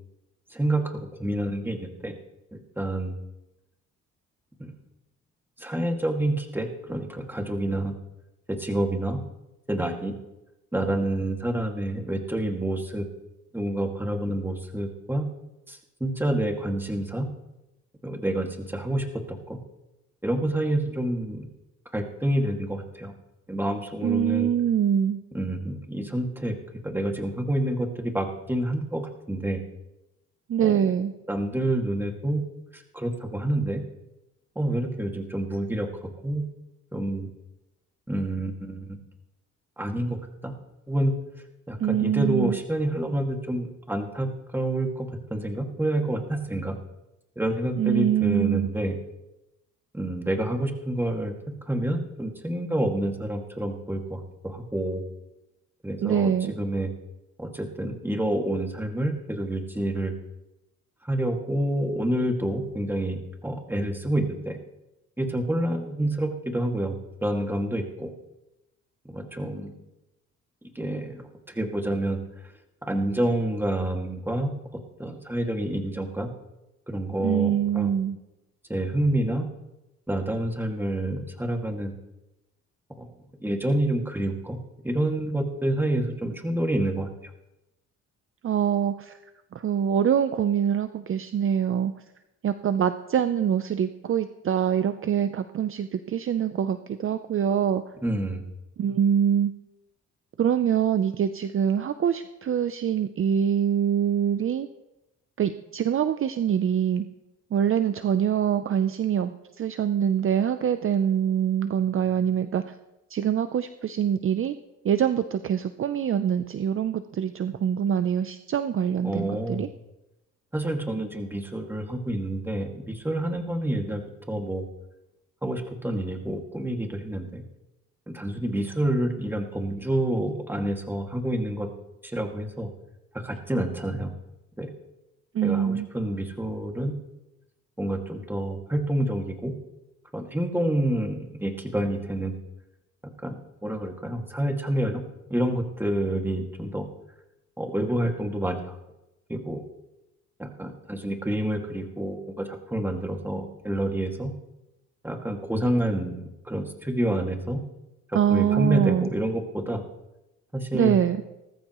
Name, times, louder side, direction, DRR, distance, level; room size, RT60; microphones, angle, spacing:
voice 1, 0.5-2.1 2.5-3.2 4.6-4.7 5.6-7.9 8.5-9.2 9.7-10.1 10.7-13.1 13.5-15.3 15.7-17.3 18.0-19.6 20.2-21.5 21.9-23.1 23.5-24.5 25.3-26.6 26.8-29.6 30.6-30.8 31.3-32.4 32.7-33.8 34.6-35.9 36.2-36.4 36.9-37.3 38.1-39.0 39.8-40.2 40.4-40.5 40.9-41.1 41.7-46.8 47.4-49.0 49.9-51.3 51.7-55.0 55.8-56.9 57.4-60.1 61.0-64.6 65.2-67.0 67.2-68.1 69.1-69.8 70.8-72.2 72.8-74.5 75.0-76.3 76.9-77.9 78.7-79.5 80.1-81.9 83.0-83.1 83.4-84.6 84.8-87.1 98.0-98.4 119.0-119.7 120.5-124.6 125.4-127.4 128.1-131.7 132.0-132.7 133.1-134.1 134.6-134.7 135.4-137.0 137.8-139.5 140.1-142.4 143.2-145.0 145.3-146.9 147.6-148.8 149.3-149.6 150.4-154.3 155.0-156.2 156.4-157.6 158.1-159.8 160.5-161.0, right 1 dB, 5° right, 3 dB, 2.1 m, -28 dB
voice 2, 24.0-25.2 30.5-31.1 41.8-42.6 47.8-48.7 56.0-56.5 77.2-78.2 88.4-89.1 89.5-91.9 92.4-97.8 98.8-99.5 100.4-104.7 105.4-107.1 107.5-112.6 113.1-114.6 114.8-119.7 135.3-135.9 158.1-159.1 160.7-161.2, right 9 dB, 45° right, 10 dB, 0.6 m, -24 dB
18.5 x 14.5 x 3.1 m, 0.96 s
cardioid pair, 90°, 30 cm